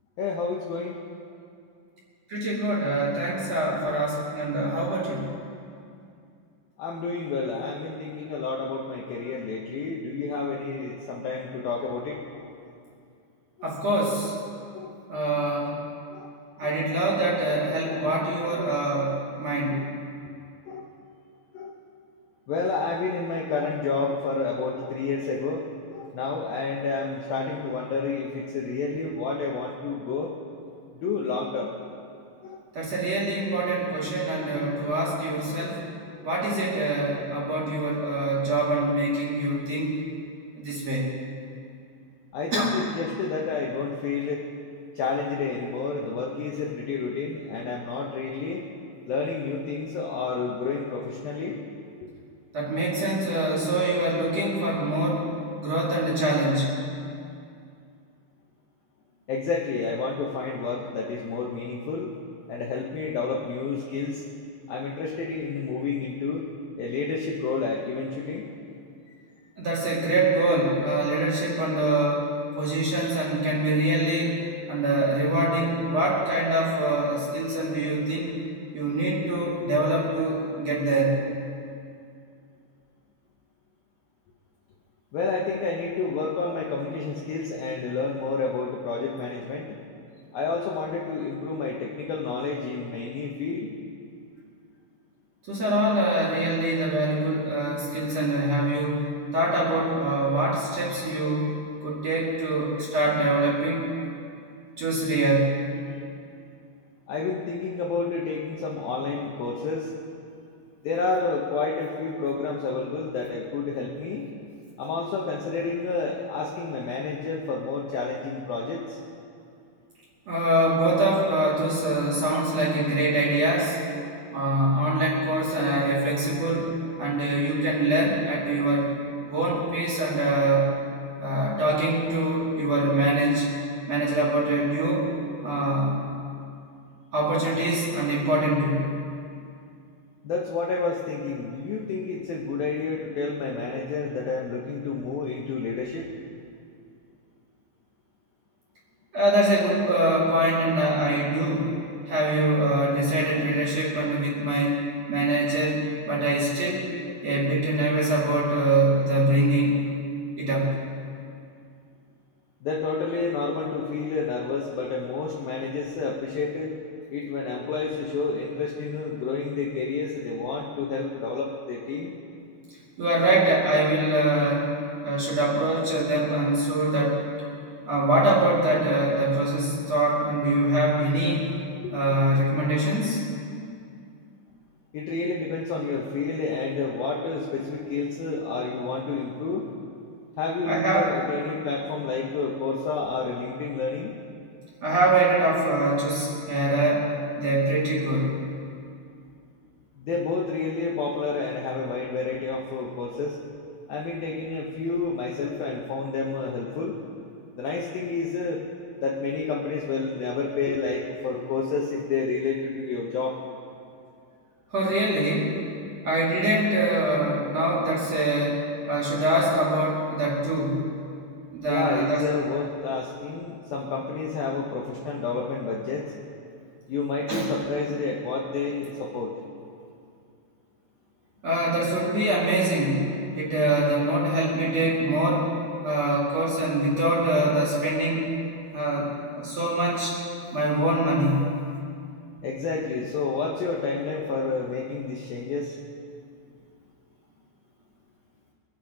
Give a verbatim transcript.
Hey, how it's going? Pretty good. Uh, thanks uh, for asking. And uh, how about you? I'm doing well. I've been thinking a lot about my career lately. Do you have any some time to talk about it? Of course, uh, I did love that uh, help. What your uh, mind? Well, I've been in my current job for about three years ago now, and I'm starting to wonder if it's really what I want to go do long term. That's a really important question, and uh, to ask yourself, what is it uh, about your uh, job and making you think this way? I think it's just that I don't feel challenged anymore. The work is pretty routine, and I'm not really learning new things or growing professionally. That makes sense. Uh, so you are looking for more growth and challenge. Exactly, I want to find work that is more meaningful and help me develop new skills. I'm interested in moving into a leadership role uh, eventually. That's a great goal. Uh, leadership and uh, positions and can be really and uh, rewarding. What kind of uh, skills and do you think you need to develop to get there? Well, I think I need to work on my communication skills and learn more about project management. I also wanted to improve my technical knowledge in many field. Those are all uh, really the valuable uh, skills. And have you thought about uh, what steps you could take to start developing? Choose real. I've been thinking about taking some online courses. There are uh, quite a few programs available that uh, could help me. I'm also considering uh, asking my manager for more challenging projects. Uh, both of uh, those uh, sounds like a great ideas. Uh, online course uh, are flexible and uh, you can learn at your own pace and uh, uh, talking to your manage manager about uh, new uh, opportunities and important too. That's what I was thinking. Do you think it's a good idea to tell my manager that I am looking to move into leadership? Uh, that's a good uh, point, and uh, I do have you uh, decided leadership and with my manager, but I still a bit nervous about uh, the bringing it up. That's totally normal to feel nervous, but uh, most managers appreciate it when employees show interest in growing their careers. They want to help develop their team. You are right. I will uh, uh, should approach them and so that. Uh, what about that uh, the process thought? And do you have any uh, recommendations? It really depends on your field and uh, what uh, specific skills uh, are you want to improve. Have you I looked at have any platform like uh, Coursera or LinkedIn Learning? I have heard of uh, just uh, they're pretty good. They're both really popular and have a wide variety of uh, courses. I've been taking a few myself and found them uh, helpful. The nice thing is uh, that many companies will never pay like for courses if they're related to your job. Oh really? I didn't uh, know that's uh, I should ask about that too. The Yeah, it's uh, that's worth asking. Some companies have a professional development budgets. You might be surprised at what they support. Uh, that would be amazing. It uh, the not help me take more uh, course and without uh, the spending uh, so much my own money. Exactly. So, what's your timeline for uh, making these changes?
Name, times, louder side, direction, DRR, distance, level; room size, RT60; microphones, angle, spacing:
voice 1, 0.2-1.0 6.8-12.5 14.7-14.9 16.1-16.3 17.8-18.0 18.5-18.7 19.7-19.9 20.7-20.9 21.5-21.8 22.5-25.6 25.9-30.3 30.9-31.7 32.4-32.6 42.3-44.5 45.0-48.6 49.1-51.6 59.3-62.1 62.5-64.2 64.7-66.4 66.8-68.4 85.1-89.8 90.3-93.7 107.1-109.9 110.8-114.3 114.8-119.0 140.2-146.1 162.6-166.8 167.1-172.1 181.8-181.9 184.9-189.7 190.4-194.1 200.0-203.4 203.9-207.0 207.5-208.6 209.0-213.4 221.7-226.1 226.9-229.3 242.4-245.8, left 4 dB, 75° left, -1 dB, 2.2 m, -29 dB
voice 2, 2.3-5.3 13.6-14.4 15.1-15.8 16.6-19.8 32.7-35.8 36.2-39.9 40.6-41.0 42.5-42.7 52.5-55.3 55.6-56.7 69.6-74.4 74.7-78.3 78.7-81.2 95.5-99.1 99.3-101.5 101.8-103.9 104.8-105.6 120.3-123.8 124.3-126.7 127.0-128.9 129.2-130.7 131.2-133.5 133.9-135.1 135.4-136.0 137.1-138.9 149.1-151.7 152.1-154.8 155.1-156.9 157.2-159.8 160.4-160.8 173.0-174.7 175.0-177.2 177.9-181.5 181.9-183.2 190.7-191.1 194.8-197.1 197.4-198.3 214.7-215.5 216.0-220.8 221.5-222.2 227.3-227.5 231.4-235.5 235.8-238.3 238.7-240.2 240.5-241.5, right 1 dB, 45° right, -6 dB, 2.8 m, -24 dB
24.0 x 9.1 x 5.0 m, 2.4 s
omnidirectional pair, 5.5 m